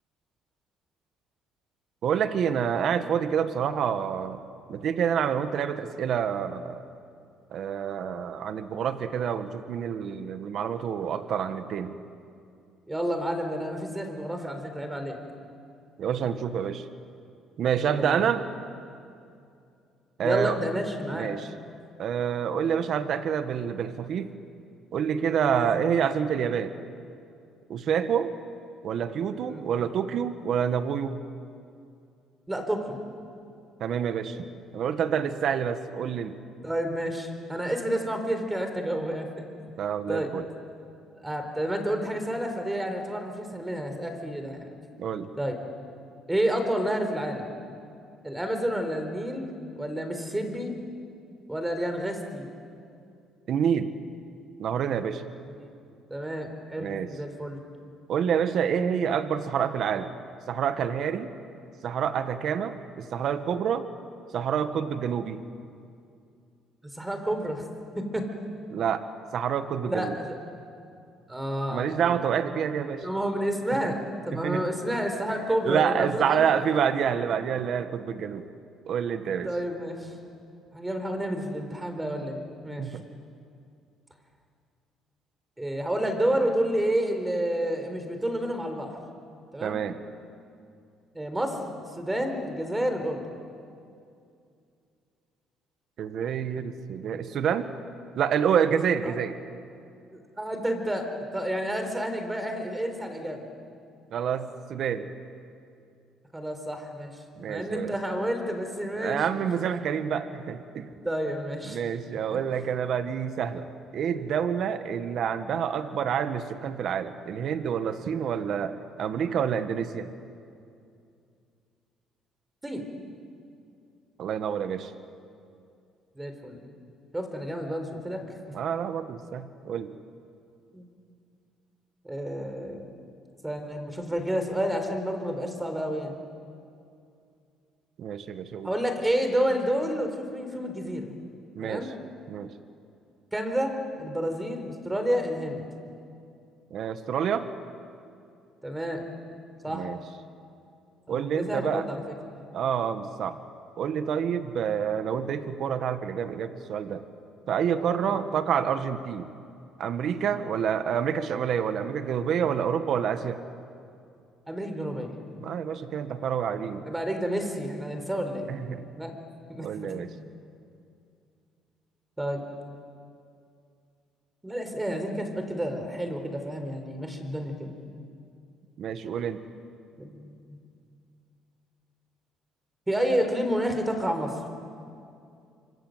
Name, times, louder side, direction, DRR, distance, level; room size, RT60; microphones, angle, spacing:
voice 1, 2.0-4.4 4.7-6.8 7.5-11.9 16.0-16.9 17.6-18.5 20.2-20.6 21.1-21.5 22.0-24.3 24.9-26.8 27.7-28.4 28.8-31.2 33.8-34.4 34.7-36.4 39.8-40.5 45.0-45.3 53.5-53.9 54.6-55.2 56.8-57.1 58.1-60.1 60.5-61.3 61.8-63.9 64.3-65.4 68.7-69.0 69.3-70.2 71.7-73.1 73.8-73.9 74.3-74.6 75.6-78.5 78.9-79.5 82.8-83.0 89.6-90.0 96.0-97.7 98.1-99.4 104.1-105.1 107.4-107.9 109.0-110.9 111.6-113.7 113.9-120.1 124.2-124.9 128.5-129.9 138.0-138.7 141.5-141.9 142.3-142.5 146.7-147.5 149.7-150.0 151.1-151.9 152.5-153.4 153.8-157.0 157.5-159.3 159.8-163.4 165.4-166.8 167.9-168.0 168.5-168.8 169.6-170.1 178.8-179.4, right 8 dB, 60° right, 10 dB, 1.4 m, -28 dB
voice 2, 12.9-15.2 17.8-18.2 20.2-21.3 25.4-25.7 29.5-29.7 32.5-33.0 36.6-39.5 40.1-40.3 41.2-44.7 45.4-45.6 46.3-47.5 48.2-50.7 51.5-52.5 55.6-55.7 56.1-57.6 66.9-67.6 68.0-68.3 69.9-70.4 71.3-72.0 73.0-76.5 79.4-80.1 80.7-82.9 85.6-89.0 89.5-89.8 91.1-91.6 91.9-93.2 99.0-99.1 100.4-103.5 106.3-107.1 107.5-109.7 111.0-111.8 122.6-122.9 126.2-126.6 127.1-128.2 130.7-130.8 132.0-132.8 133.4-136.2 138.6-141.1 141.6-141.9 143.3-145.7 148.6-149.0 149.6-149.9 151.1-152.0 152.3-152.4 154.5-154.6 158.0-158.1 164.5-165.1 166.9-168.5 168.9-169.1 169.5-169.7 172.2-172.4 174.4-177.7 180.0-180.6 182.9-184.4, equal, 10° right, 6 dB, 4.1 m, -30 dB
25.5 x 25.5 x 8.0 m, 2.4 s
cardioid pair, 110°, 0 cm